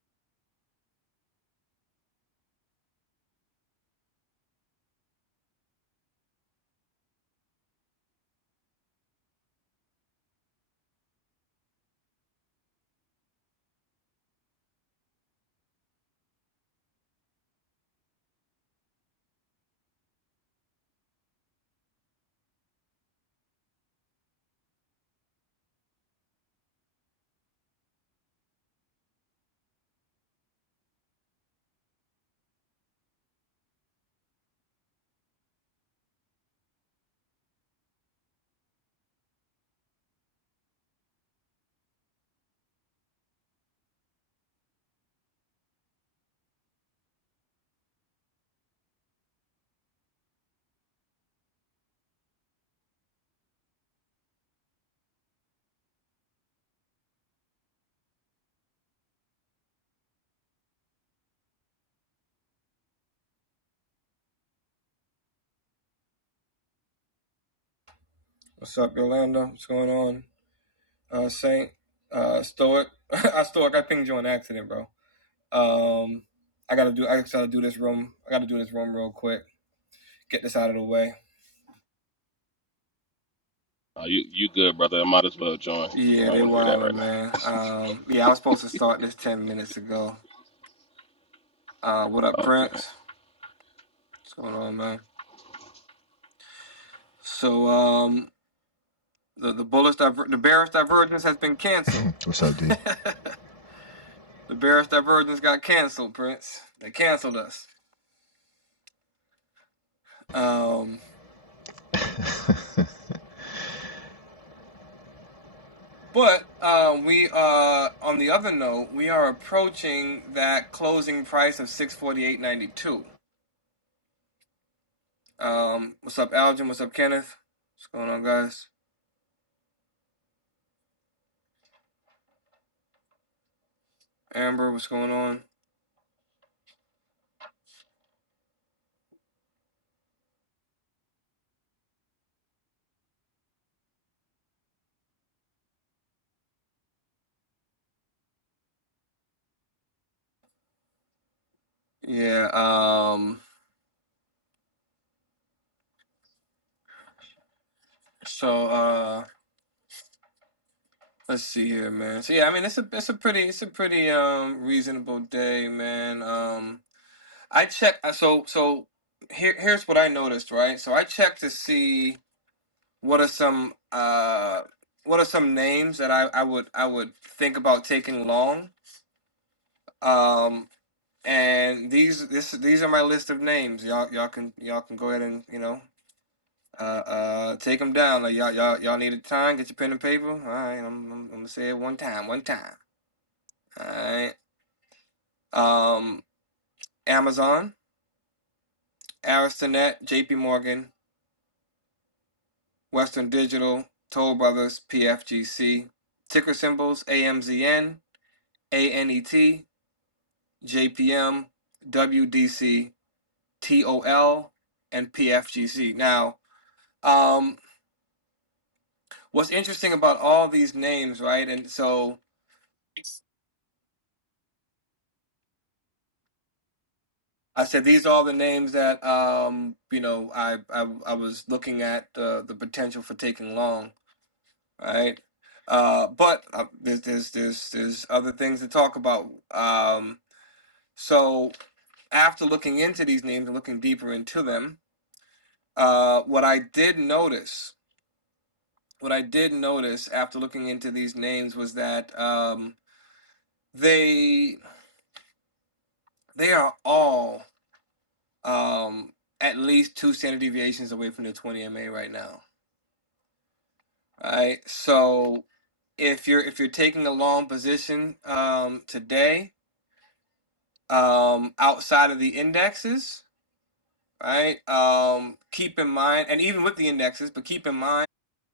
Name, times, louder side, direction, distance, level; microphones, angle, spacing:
voice 1, 68.6-70.3 71.1-71.7 72.1-74.9 75.5-76.2 76.7-79.4 80.3-81.2 85.9-90.2 91.8-92.9 94.3-95.0 96.4-96.9 97.2-98.3 99.4-102.1 102.4-103.4 103.7-104.0 104.5-107.7 110.3-111.0 116.1-123.1 125.4-127.3 127.9-128.6 134.3-135.4 137.4-137.5 152.0-153.4 156.9-157.3 158.2-159.3 159.9-160.0 161.3-166.8 167.3-168.8 169.3-172.2 173.0-174.7 175.1-177.1 177.4-178.7 180.0-180.7 181.2-185.8 186.8-192.7 193.8-194.3 195.5-196.2 197.1-197.7 199.2-200.9 202.9-203.8 204.1-205.9 206.3-208.0 208.7-209.6 210.6-211.5 211.8-212.9 213.6-214.5 214.9-216.3 217.0-217.6 219.1-222.2 223.0-223.2 227.6-233.9 234.8-235.2 235.7-240.2 241.0-241.6 242.1-244.8 245.8-247.7 249.0-252.7 253.7-254.8 256.4-257.4 258.4-259.1 259.4-262.4 264.2-265.4 266.0-269.5 270.9-273.2 274.2-278.1, equal, 25° right, 4.1 m, -23 dB
voice 2, 84.0-86.0 86.2-87.9 92.4-92.8 95.4-95.7, right 1 dB, 5° left, 2.9 m, -26 dB
voice 3, 101.9-102.7 103.6-104.6 111.4-116.2, left 2 dB, 30° left, 2.6 m, -30 dB
omnidirectional pair, 1.2 m